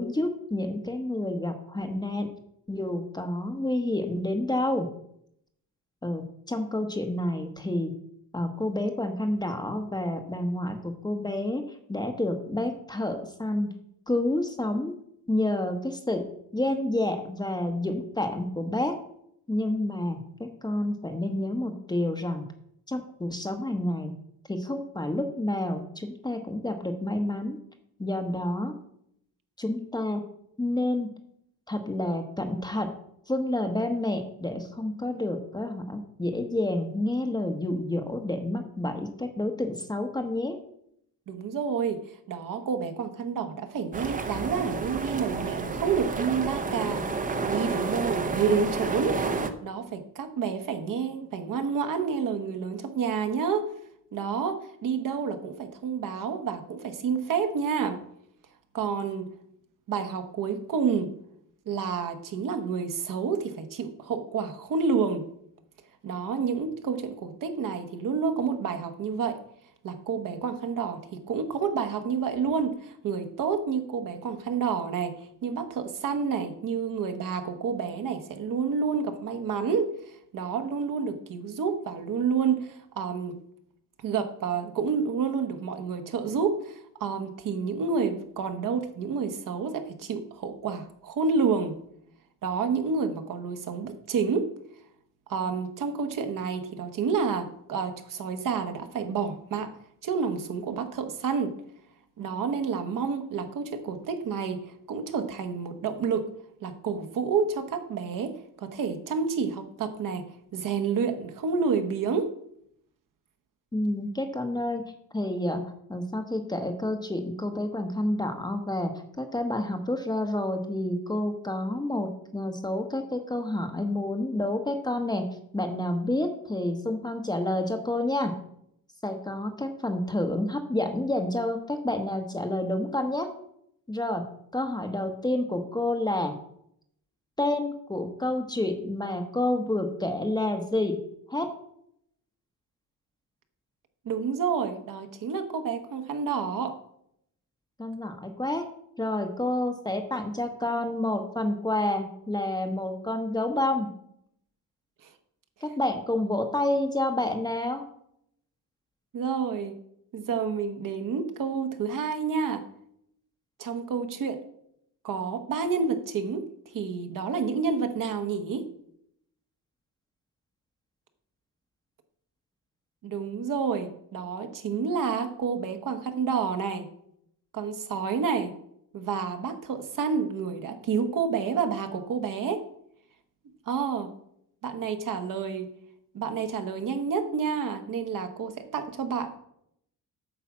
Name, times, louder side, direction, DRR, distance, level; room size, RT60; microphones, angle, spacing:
voice 1, 0.0-2.3 2.7-4.9 6.0-7.9 8.3-11.6 11.9-13.7 14.1-14.9 15.3-16.2 16.5-19.0 19.5-22.4 22.9-24.1 24.5-27.6 28.0-28.7 29.6-30.2 30.6-31.1 31.7-32.9 33.3-40.6 113.7-114.8 115.1-115.6 115.9-118.9 119.2-125.2 125.5-128.3 129.0-133.3 133.9-134.2 134.5-136.3 137.4-141.0 141.3-141.5 147.8-148.7 149.0-153.9 155.6-157.9, left 1 dB, 10° left, 5 dB, 0.8 m, -29 dB
voice 2, 41.3-42.0 42.3-47.0 47.4-49.2 49.6-53.7 54.1-58.0 58.7-59.3 59.9-61.1 61.7-65.3 66.0-69.4 69.8-79.9 80.3-83.4 84.0-91.8 92.4-94.5 95.3-99.7 100.0-101.5 102.2-106.3 106.6-110.2 110.5-112.3 144.0-146.7 159.1-159.8 160.1-162.6 163.6-164.4 165.0-166.4 166.7-168.7 173.0-176.9 177.5-178.5 178.9-182.6 183.7-184.1 184.6-185.7 186.1-189.4, right 6 dB, 60° right, 7 dB, 1.2 m, -29 dB
sound 1, 43.9-49.5, right 4 dB, 20° right, 0.6 m, -30 dB
8.7 x 4.9 x 7.2 m, 0.71 s
cardioid pair, 155°, 37 cm